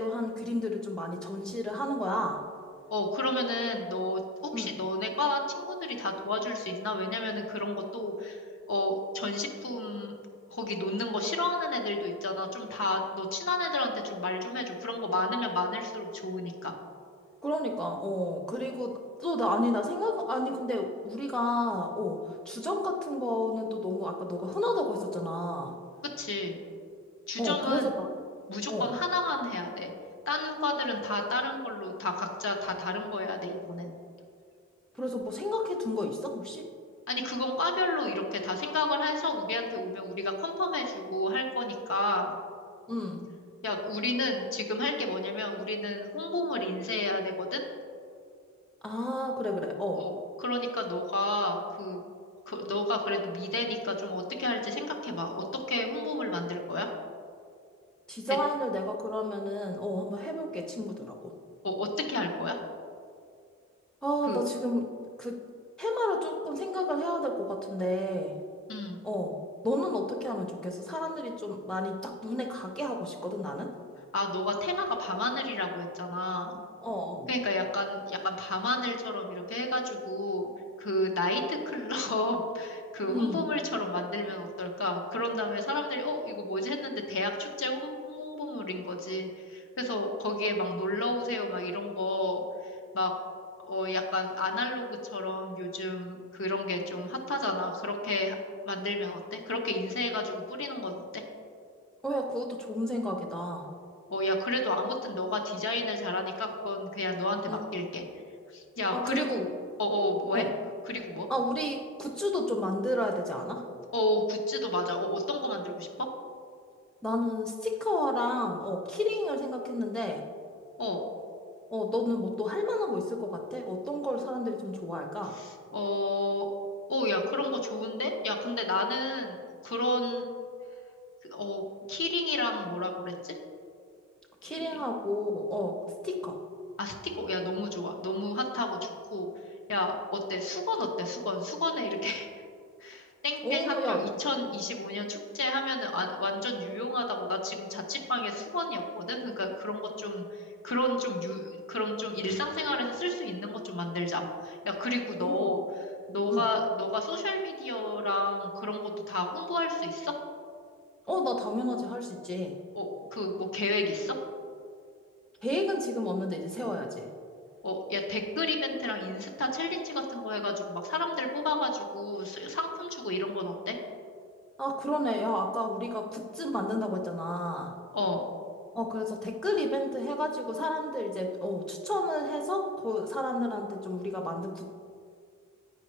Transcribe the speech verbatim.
한 그림들을 좀 많이 전시를 하는 거야. 어, 그러면은 너 혹시 응. 너네 과 친구들이 다 도와줄 수 있나? 왜냐면은 그런 것도 어, 전시품 거기 놓는 거 싫어하는 애들도 있잖아. 좀 다 너 친한 애들한테 좀 말 좀 해줘. 그런 거 많으면 많을수록 좋으니까. 그러니까, 어, 그리고 또, 나, 아니, 나 생각, 아니, 근데 우리가, 어, 주점 같은 거는 또 너무 아까 너가 흔하다고 했었잖아. 그치? 어, 그래서 막, 주점은 무조건 어, 하나만 해야 돼. 다른 과들은 다 다른 걸로 다 각자 다 다른 거 해야 돼, 이번엔. 그래서 뭐 생각해 둔 거 있어, 혹시? 아니, 그건 과별로 이렇게 다 생각을 해서 우리한테 오면 우리가 컨펌해주고 할 거니까. 응, 야, 우리는 지금 할 게 뭐냐면 우리는 홍보물 인쇄해야 되거든? 아, 그래, 그래, 어. 어, 그러니까 너가 그, 그, 너가 그래도 미대니까 좀 어떻게 할지 생각해봐. 어떻게 홍보물 만들 거야? 대, 디자인을 내가 그러면은, 어, 한번 해볼게, 친구들하고. 어, 어떻게 할 거야? 아, 나 그, 지금 그 테마를 조금 생각을 해야 될 것 같은데, 음. 어, 너는 어떻게 하면 좋겠어? 사람들이 좀 많이 딱 눈에 가게 하고 싶거든, 나는? 아, 너가 테마가 밤하늘이라고 했잖아. 어, 그러니까 약간, 약간 밤하늘처럼 이렇게 해가지고 그 나이트 클럽 그 음. 홍보물처럼 만들면 어떨까? 그런 다음에 사람들이 어, 이거 뭐지 했는데 대학 축제 홍- 홍보물인 거지. 그래서 거기에 막 놀러 오세요 막 이런 거 막, 어, 약간 아날로그처럼 요즘 그런 게 좀 핫하잖아. 그렇게 만들면 어때? 그렇게 인쇄해가지고 뿌리는 건 어때? 어, 야, 그것도 좋은 생각이다. 어, 야, 그래도 아무튼 너가 디자인을 잘하니까 그건 그냥 너한테 응. 맡길게. 야, 아, 그리고, 어, 그리고, 어, 어. 뭐해? 그리고 아, 뭐? 우리 굿즈도 좀 만들어야 되지 않아? 어, 굿즈도 맞아. 어, 어떤 거 만들고 싶어? 나는 스티커랑, 어, 키링을 생각했는데, 어, 어, 너는 뭐 또 할 만한 거 있을 것 같아? 어떤 걸 사람들이 좀 좋아할까? 어, 어, 야, 그런 거 좋은데? 야, 근데 나는 그런, 그, 어, 키링이랑 뭐라 그랬지? 키링하고, 어, 스티커. 아, 스티커. 야, 너무 좋아. 너무 핫하고 좋고. 야, 어때? 수건 어때? 수건. 수건에 이렇게 땡땡 오, 학교 야, 이천이십오 년 축제 하면은 아- 완전 유용하다고. 나 지금 자취방에 수건이 없거든. 그러니까 그런 것 좀 그런 좀 유, 그런 좀 일상생활에서 쓸 수 있는 것 좀 만들자. 야, 그리고 너 오, 너가 응. 너가 소셜 미디어랑 그런 것도 다 홍보할 수 있어? 어, 나 당연하지, 할 수 있지. 어, 그 뭐 계획 있어? 계획은 지금 없는데 이제 세워야지. 어, 야, 댓글 이벤트랑 인스타 챌린지 같은 거 해가지고 막 사람들 뽑아가지고 스- 상품 주고 이런 건 어때? 아, 그러네. 야, 아까 우리가 굿즈 만든다고 했잖아. 어. 어, 그래서 댓글 이벤트 해가지고 사람들 이제, 어, 추첨을 해서 그 사람들한테 좀 우리가 만든 굿,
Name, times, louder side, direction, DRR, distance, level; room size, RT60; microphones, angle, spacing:
voice 1, 0.0-2.4 4.5-4.7 17.4-22.2 22.5-25.8 27.4-28.1 28.7-28.9 35.0-36.6 42.9-43.3 48.8-50.0 58.1-61.3 64.0-64.9 65.2-65.4 65.8-68.4 69.0-69.4 69.6-73.7 76.8-77.3 83.1-83.5 102.0-103.7 107.5-107.6 108.9-109.5 110.3-110.5 111.3-113.6 117.0-120.2 121.7-125.4 134.4-135.8 136.0-136.4 143.4-144.1 155.2-155.5 156.3-156.5 161.1-162.6 165.4-167.1 174.6-177.7 178.7-184.7, left 1 dB, 5° left, 1 dB, 0.5 m, -31 dB
voice 2, 2.9-8.4 8.7-10.2 10.5-16.7 26.2-26.6 27.3-27.9 28.5-29.9 30.3-33.9 37.1-42.4 43.6-47.6 49.9-50.1 50.4-52.1 52.5-56.9 58.3-58.4 61.6-62.6 64.3-64.4 68.7-69.0 74.1-76.6 77.3-80.5 80.8-92.4 92.9-93.1 93.6-98.3 98.6-101.2 104.1-108.0 108.5-109.4 109.8-110.5 110.9-111.3 113.9-116.1 120.8-121.0 125.3-126.5 126.9-129.4 129.6-130.3 131.2-133.4 134.4-134.8 136.8-139.3 139.7-142.3 142.8-150.2 150.6-155.6 156.1-160.1 162.7-164.2 167.6-173.8 177.9-178.2, left 2 dB, 65° left, 4 dB, 0.7 m, -31 dB
8.4 x 5.1 x 3.1 m, 2.2 s
head